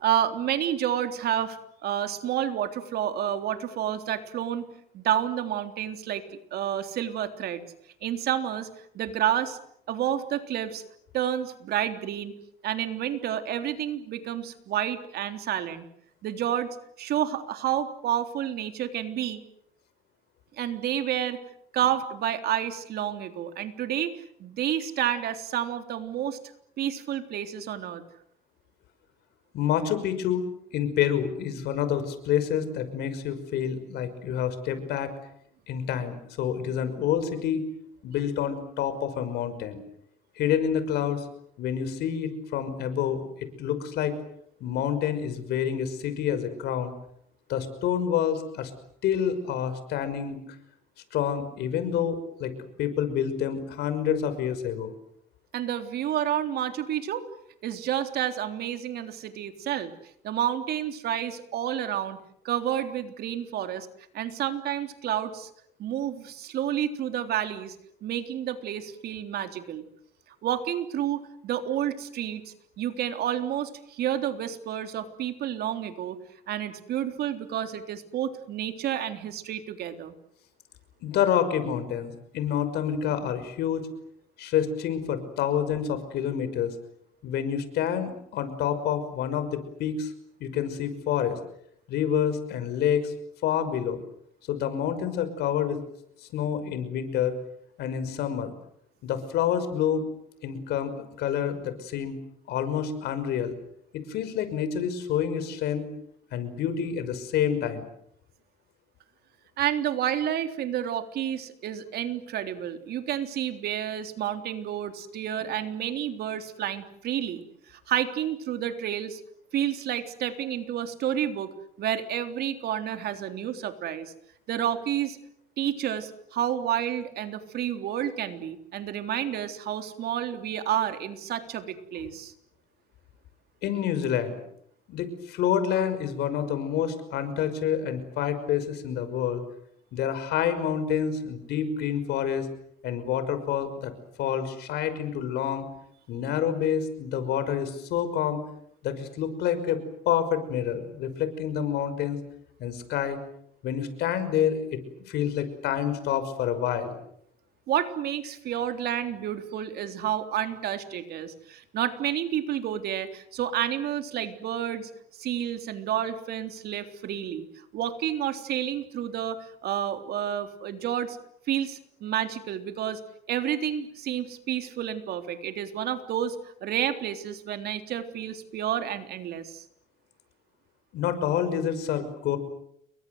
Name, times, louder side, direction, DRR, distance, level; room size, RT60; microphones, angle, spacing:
voice 1, 0.0-4.7 4.9-6.2 6.5-7.6 8.0-8.7 8.9-9.6 9.9-10.8 11.1-12.3 12.6-15.9 16.2-16.7 17.0-19.4 20.6-21.4 21.7-26.4 26.8-28.0 55.5-57.3 57.6-59.9 60.2-62.2 62.4-63.9 64.1-65.5 65.8-67.8 68.0-69.9 70.4-76.2 76.5-80.1 109.6-119.2 119.5-121.5 121.8-124.1 124.5-125.2 125.6-132.3 157.7-164.9 165.2-167.4 167.7-171.2 171.5-173.0 173.3-176.4 176.6-179.6, right 10 dB, 70° right, 8 dB, 3.5 m, -30 dB
voice 2, 29.5-35.1 35.7-37.7 38.0-39.8 40.4-41.2 41.6-44.1 44.6-46.9 47.5-48.7 49.0-50.4 51.1-52.5 52.8-54.9 81.0-83.9 84.4-86.7 87.2-90.1 90.4-91.4 91.9-93.1 93.4-94.0 94.5-95.8 96.3-97.4 97.8-98.5 99.0-100.1 100.4-102.2 102.5-103.6 103.9-105.9 106.3-107.9 132.0-132.1 133.6-134.4 134.9-139.4 139.9-142.5 142.8-143.9 144.2-145.7 146.1-148.4 148.8-152.2 152.6-153.2 153.6-154.8 155.1-156.9 180.9-182.4, left 9 dB, 75° left, 11 dB, 5.8 m, -28 dB
30.0 x 23.0 x 8.0 m, 0.70 s
cardioid pair, 110°, 17 cm